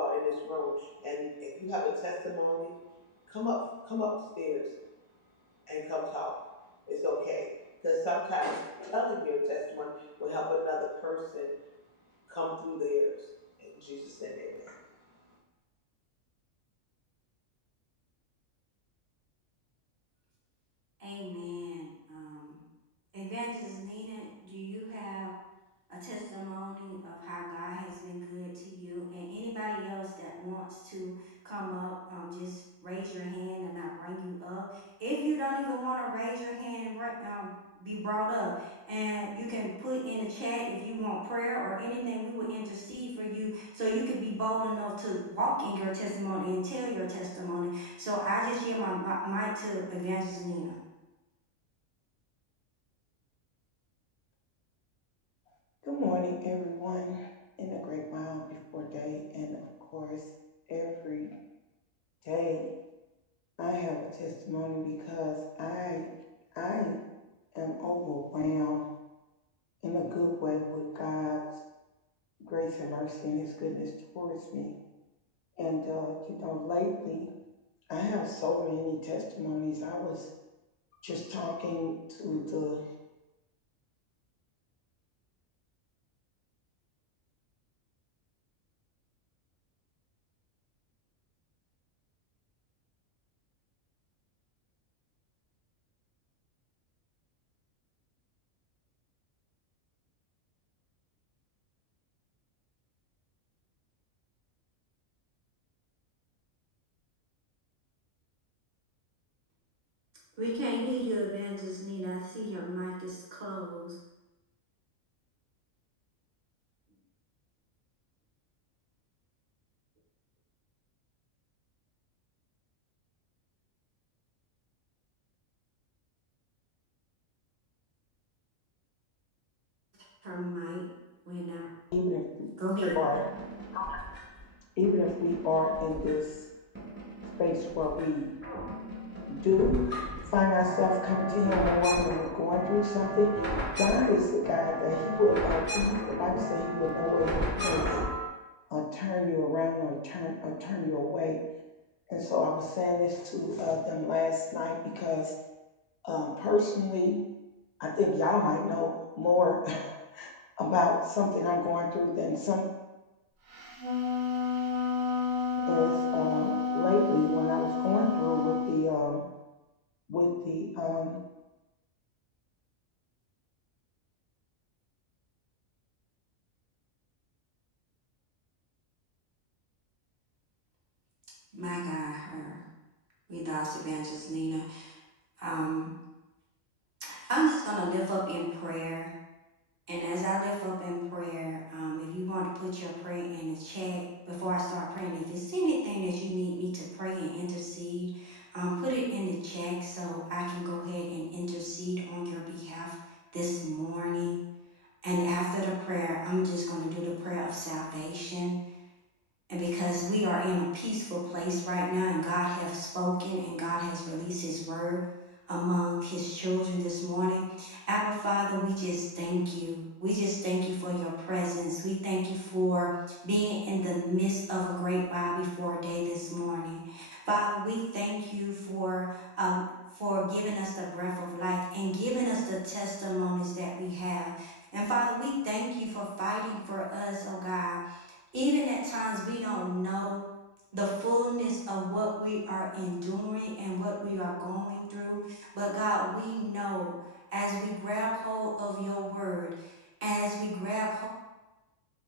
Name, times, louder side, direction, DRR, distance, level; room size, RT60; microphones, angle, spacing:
voice 1, 0.0-2.7 3.3-3.6 3.9-4.1 4.4-4.7 5.7-6.3 6.9-7.5 7.8-9.9 10.2-11.5 12.3-13.1 13.6-14.7, left 2 dB, 50° left, -4 dB, 0.4 m, -32 dB
voice 2, 21.0-22.6 23.1-25.3 25.9-31.1 31.4-34.7 35.0-37.5 37.8-50.8 110.4-114.0 130.2-130.9 131.3-131.6 132.6-133.0 181.5-182.6 183.3-185.0 185.4-185.9 187.0-189.1 189.9-203.0 203.3-204.4 205.0-208.6 209.5-215.0 215.5-229.7 229.9-238.1 238.3-240.2 240.7-249.7 250.0-251.1, equal, 45° right, -4 dB, 1.0 m, -33 dB
voice 3, 55.8-57.3 57.6-58.5 58.7-59.6 59.9-60.2 60.7-61.3 62.3-62.7 63.6-66.1 66.5-67.0 67.5-68.9 69.8-71.5 72.4-74.7 75.6-77.3 77.9-80.3 81.0-82.8 131.9-132.5 133.0-133.2 133.7-134.0 134.8-136.3 137.4-138.3 139.3-140.1 140.3-143.4 143.8-148.0 148.7-151.5 152.1-155.3 156.0-157.2 157.8-162.7 165.6-169.2 170.1-171.2, left 3 dB, 65° left, 2 dB, 0.7 m, -30 dB
sound 1, 132.9-134.4 134.8-136.4 136.7-138.0 138.3-148.3, equal, 15° right, 0.4 m, -35 dB
Wind instrument woodwind instrument, 163.6-168.8, left 5 dB, 85° right, 1.1 m, -30 dB
3.7 x 2.7 x 2.9 m, 1.0 s
omnidirectional pair, 1.4 m